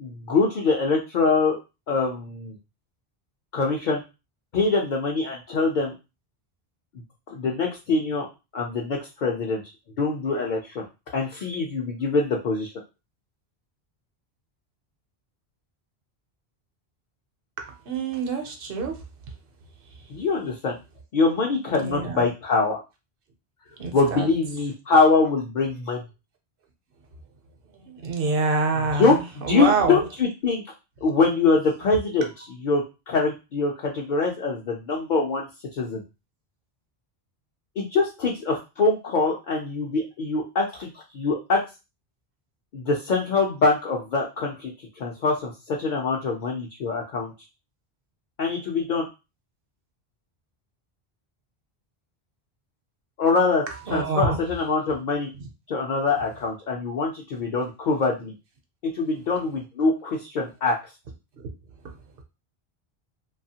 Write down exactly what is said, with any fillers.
go to the electoral um, commission, pay them the money, and tell them the next tenure I'm the next president. Don't do election, and see if you'll be given the position. Mm, that's true. Do you understand? Your money cannot Yeah, buy power, it's but that. believe me, power will bring money. Yeah. Don't do you Wow. don't you think when you are the president, you're charac- you're categorized as the number one citizen? It just takes a phone call, and you be you ask it- you ask the central bank of that country to transfer some certain amount of money to your account, and it will be done. Or rather, transfer a Oh, certain amount of money to another account, and you want it to be done covertly. It will be done with no question asked.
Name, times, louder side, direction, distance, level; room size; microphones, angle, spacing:
voice 1, 0.0-1.6 1.9-2.6 3.5-4.0 4.5-5.9 7.3-8.3 8.5-9.6 10.0-10.8 11.1-12.7 20.1-20.8 21.1-22.8 23.9-26.0 28.7-30.6 31.0-36.0 37.8-41.6 42.7-47.3 48.4-49.1 53.2-53.6 53.9-55.3 55.7-58.3 58.9-60.8, left 4 dB, 55° left, 0.6 m, -24 dB
voice 2, 17.6-18.9 21.8-22.2 23.8-24.3 27.8-30.0 53.9-54.4, right 4 dB, 65° right, 0.8 m, -26 dB
2.7 x 2.3 x 2.7 m
omnidirectional pair, 1.1 m